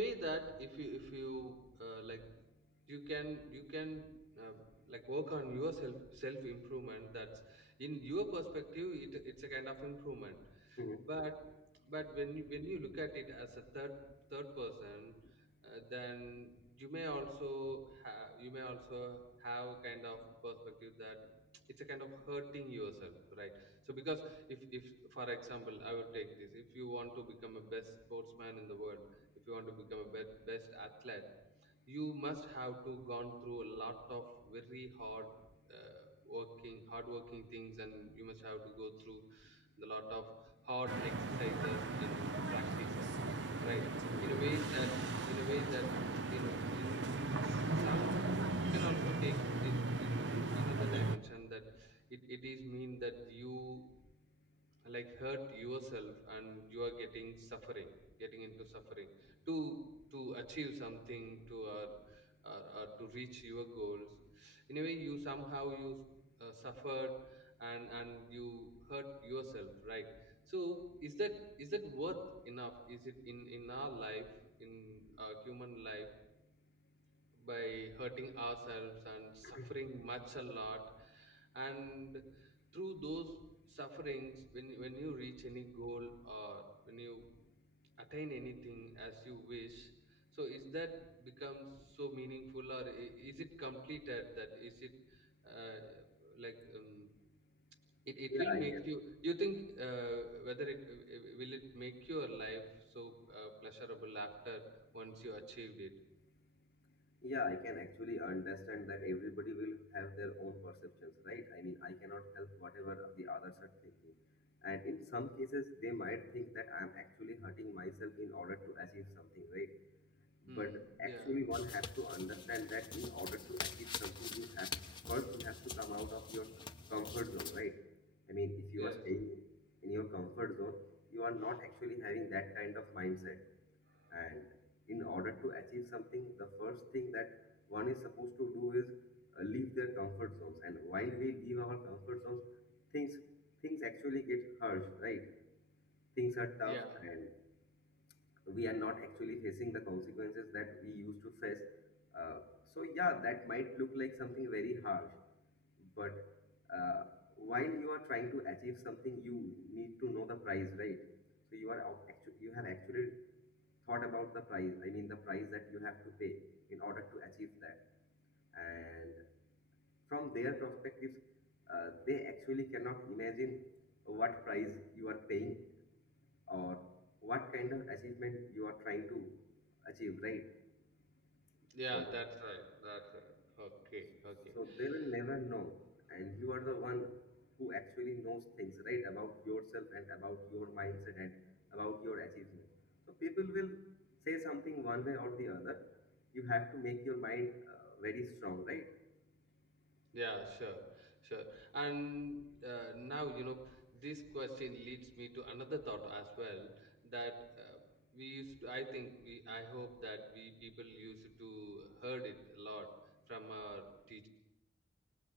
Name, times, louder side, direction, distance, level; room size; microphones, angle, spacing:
voice 1, 0.0-2.3 2.9-11.5 11.9-14.0 14.3-15.1 15.6-21.3 21.8-29.0 29.5-31.3 31.9-35.3 35.7-43.1 43.6-46.0 46.3-47.0 47.4-53.8 54.8-57.9 58.2-59.8 60.1-66.0 66.4-70.1 70.5-74.3 74.6-76.1 77.4-87.2 88.0-89.9 90.3-94.9 95.4-97.1 98.1-105.9 120.5-121.3 128.8-129.1 134.0-134.1 146.7-147.0 181.7-184.5 200.1-207.8 208.1-213.0 213.3-214.3, right 1 dB, 70° right, 3.8 m, -45 dB
sound 1, 40.9-51.2, right 2 dB, 85° right, 1.0 m, -37 dB
voice 2, 98.3-98.8 107.2-113.7 114.0-114.1 114.6-119.7 120.4-124.7 125.1-126.5 126.9-127.8 128.3-129.4 129.8-130.8 131.1-133.4 134.1-134.5 134.9-137.3 137.7-138.9 139.4-142.4 142.9-143.2 143.6-145.3 146.2-147.3 148.5-151.7 152.1-152.4 152.8-155.1 156.0-156.2 156.7-157.1 157.4-161.0 161.5-162.1 162.4-163.1 163.9-166.4 166.7-167.8 168.5-169.1 170.1-171.2 171.7-173.7 174.1-175.6 176.5-176.9 177.2-179.3 179.8-180.5 181.9-182.1 184.5-185.8 186.1-187.2 187.6-191.3 191.7-192.6 193.2-193.8 194.3-195.9 196.3-198.9, left 2 dB, 60° left, 1.6 m, -42 dB
sound 2, 121.5-127.6, left 5 dB, 25° left, 1.0 m, -47 dB
24.5 x 20.5 x 9.0 m
head